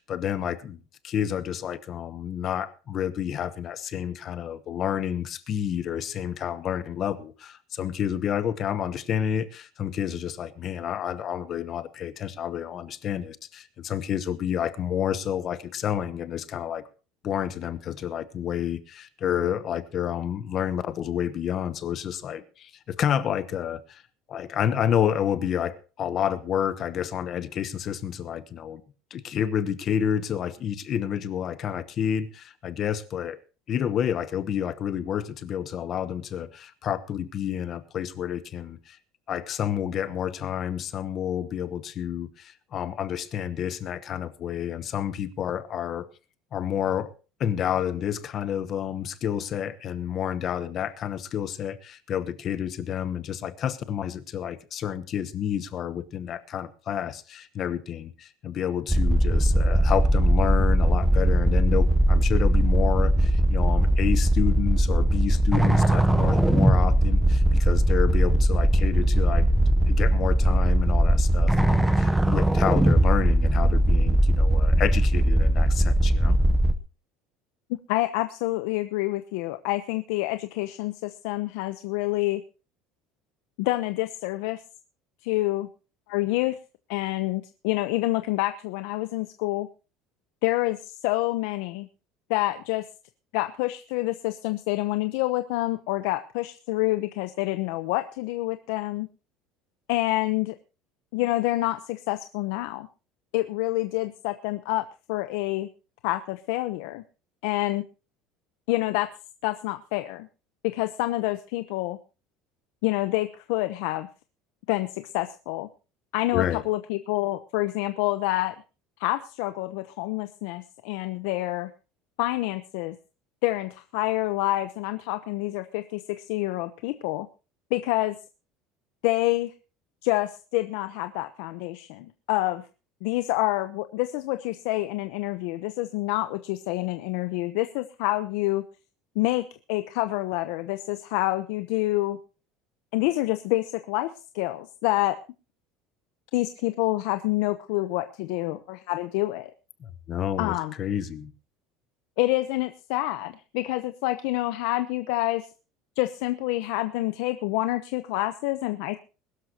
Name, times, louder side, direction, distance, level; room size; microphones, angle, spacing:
voice 1, 0.0-16.8 17.2-24.0 24.3-28.8 29.1-33.4 33.7-39.0 39.3-46.1 46.5-47.1 47.4-69.5 69.8-76.4 116.3-116.6 149.8-151.3, left 9 dB, 30° left, 1.0 m, -29 dB
sound 1, 58.9-76.7, right 1 dB, 5° right, 0.9 m, -20 dB
voice 2, 77.9-82.4 83.6-84.6 85.2-85.7 86.1-86.6 86.9-89.7 90.4-91.9 92.3-92.9 93.3-99.1 99.9-100.5 101.1-102.9 103.3-105.7 106.0-107.0 107.4-107.8 108.7-109.1 109.4-110.3 110.6-112.0 112.8-114.1 114.7-115.7 116.1-118.5 119.0-121.7 122.2-123.0 123.4-127.3 127.7-128.2 129.0-129.5 130.0-132.6 133.0-138.6 139.1-142.2 142.9-145.2 146.3-149.5 150.4-150.7 152.2-155.5 156.0-159.0, left 18 dB, 75° left, 0.9 m, -27 dB
21.5 x 12.5 x 2.9 m
cardioid pair, 170°, 0 cm